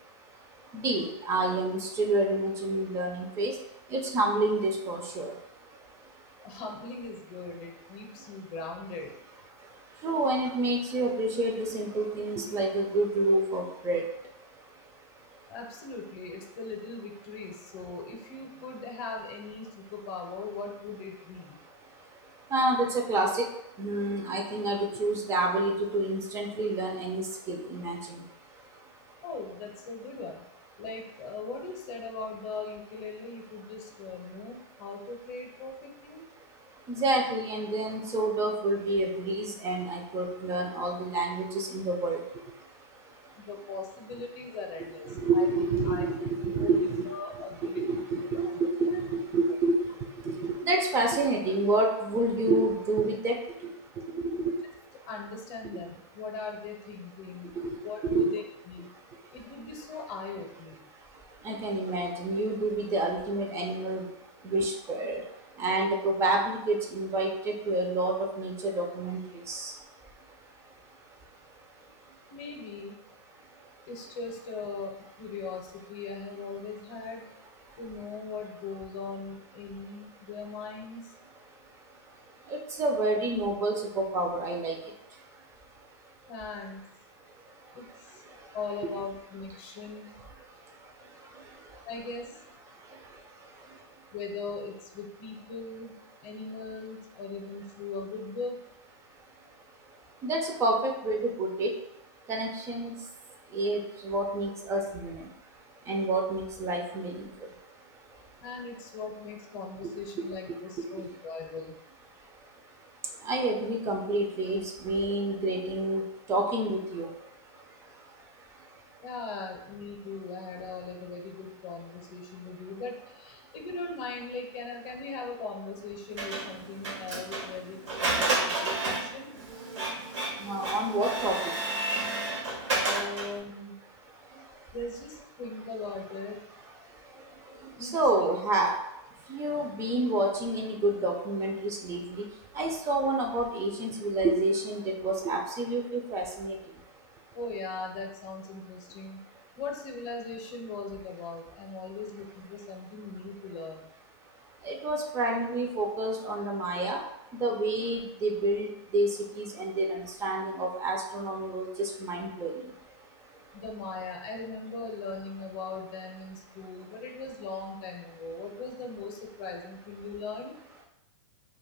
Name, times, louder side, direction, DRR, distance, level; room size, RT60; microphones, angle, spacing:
voice 1, 0.7-3.5 3.9-5.3 10.0-14.0 22.5-23.4 23.8-28.2 36.9-42.2 45.0-47.1 47.6-49.8 50.3-53.3 57.6-57.7 58.1-58.2 61.4-64.1 64.4-65.2 65.6-69.2 69.5-69.7 82.5-84.7 100.2-101.7 102.3-102.9 103.5-105.2 105.9-107.3 113.3-117.1 130.4-131.4 137.8-138.7 139.3-142.3 142.6-146.5 154.6-157.0 157.3-159.1 159.4-162.5, right 2 dB, 20° right, 2 dB, 0.4 m, -28 dB
voice 2, 6.4-9.2 15.5-21.6 29.2-30.5 30.8-36.2 43.4-45.5 45.8-46.1 46.5-46.7 47.1-47.8 48.3-48.5 55.1-57.5 57.8-58.9 59.3-60.9 72.3-72.9 73.9-77.3 77.8-81.1 86.3-86.8 87.7-88.2 88.5-90.1 91.9-92.3 94.1-96.0 96.2-98.6 108.4-111.8 119.0-129.3 132.8-133.7 134.7-136.4 137.8-138.0 147.3-149.2 149.5-153.9 163.5-170.5, left 4 dB, 45° left, 2 dB, 0.6 m, -39 dB
Printer, 126.2-133.4, right 2 dB, 85° right, 1.1 m, -31 dB
2.5 x 2.2 x 3.7 m, 0.84 s
hypercardioid pair, 130°, 15 cm